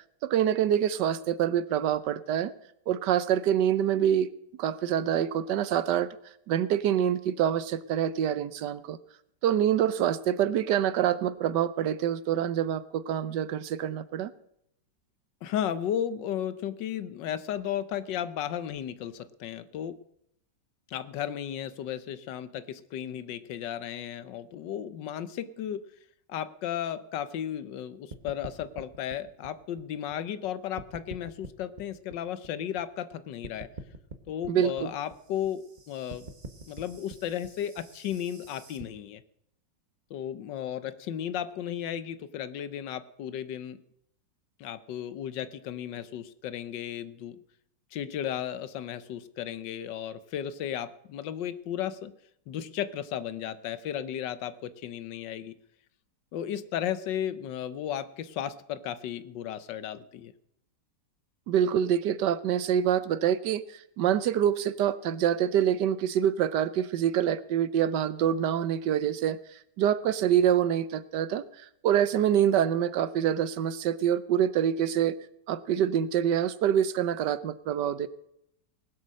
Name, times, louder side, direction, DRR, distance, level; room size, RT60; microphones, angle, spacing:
voice 1, 0.2-2.5 2.9-4.3 4.6-6.1 6.5-9.0 9.4-14.3 34.5-34.9 61.5-63.6 64.0-69.4 69.8-75.1 75.5-78.1, right 10 dB, 75° right, 15 dB, 1.3 m, -26 dB
voice 2, 15.4-20.0 20.9-25.8 26.3-33.7 34.3-36.2 36.7-39.2 40.1-43.8 44.6-47.4 47.9-52.1 52.5-55.6 56.3-60.3, left 10 dB, 80° left, 15 dB, 1.5 m, -34 dB
sound 1, 28.1-30.5 30.8-33.1 33.4-38.8, right 2 dB, 30° right, 1.3 m, -45 dB
18.5 x 8.3 x 6.3 m, 0.76 s
omnidirectional pair, 1.9 m